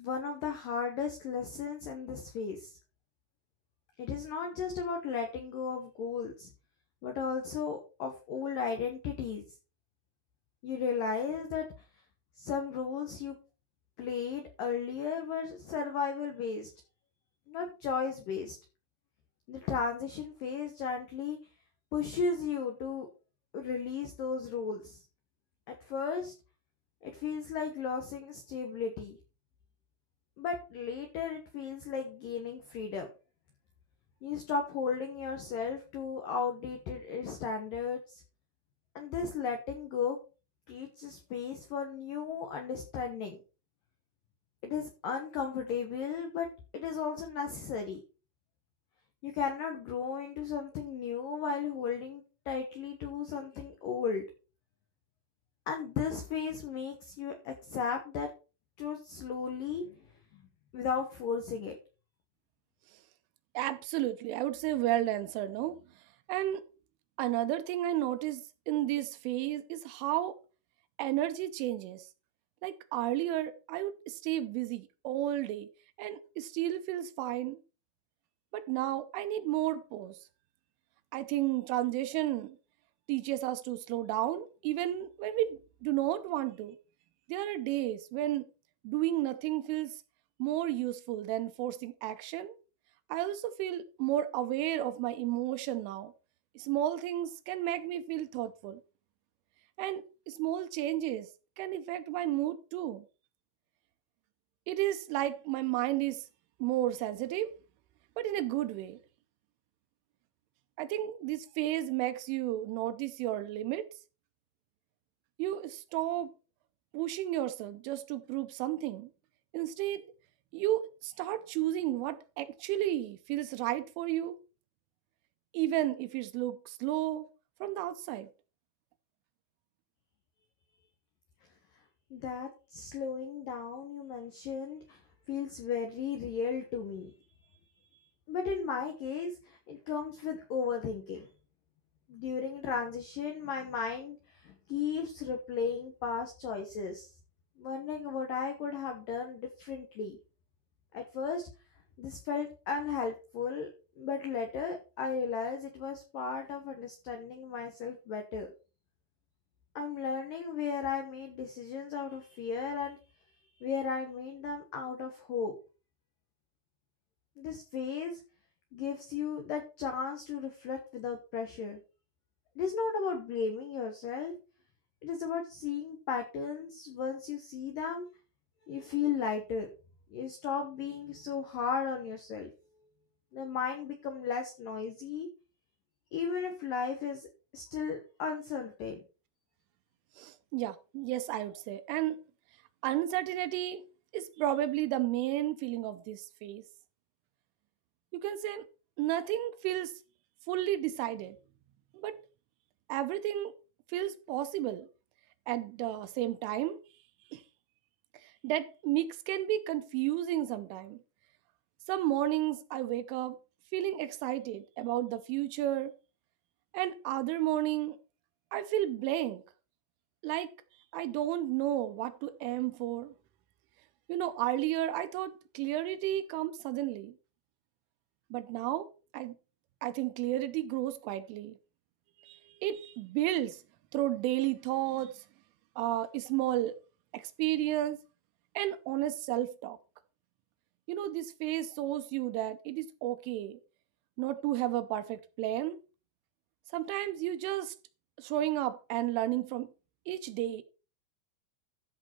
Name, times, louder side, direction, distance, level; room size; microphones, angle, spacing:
voice 1, 0.0-2.7 4.0-6.5 7.0-9.4 10.6-11.7 12.4-13.4 14.0-16.7 17.5-18.6 19.5-21.4 21.9-23.1 23.5-25.0 25.7-26.3 27.0-29.2 30.4-33.1 34.2-38.2 39.0-40.2 40.7-43.4 44.6-46.5 46.7-48.0 49.2-54.2 55.7-58.3 58.8-60.0 60.3-60.4 60.7-61.8 132.1-135.0 135.3-137.1 137.9-138.0 138.3-141.3 142.1-147.1 147.6-150.2 150.9-151.5 152.0-153.7 154.0-158.5 159.8-163.0 163.6-165.5 167.4-168.2 168.7-171.8 172.6-174.3 175.0-178.1 178.7-179.7 180.1-182.5 183.3-185.3 186.1-187.3 187.5-189.0, left 6 dB, 90° left, 1.9 m, -35 dB
voice 2, 63.5-65.8 66.3-66.6 67.2-70.4 71.0-72.1 72.6-75.7 76.0-77.6 78.5-80.2 81.1-82.6 83.1-86.8 87.3-88.4 88.8-90.0 90.4-92.6 93.1-96.1 96.6-98.8 99.8-101.3 101.6-103.0 104.7-106.2 106.6-107.5 108.2-109.0 110.8-113.9 115.4-116.3 116.9-119.1 119.5-120.0 120.5-124.4 125.5-127.3 127.6-128.3 190.2-192.2 192.8-193.8 194.1-196.6 198.1-198.6 199.0-199.9 200.5-201.4 201.9-202.2 202.9-203.5 203.9-204.9 205.5-206.8 207.3-207.4 208.4-211.0 211.9-213.4 213.7-215.9 216.7-218.0 218.5-219.4 220.2-220.5 220.9-223.1 224.1-227.1 228.3-228.9 229.1-229.4 229.8-231.6 232.2-233.6 233.9-235.2 235.8-236.7 237.1-238.0 238.6-239.8 240.9-243.6 244.2-245.8 246.7-247.7 248.2-249.7 250.1-250.6, right 14 dB, 85° right, 3.2 m, -32 dB
13.5 x 5.2 x 4.3 m
omnidirectional pair, 5.7 m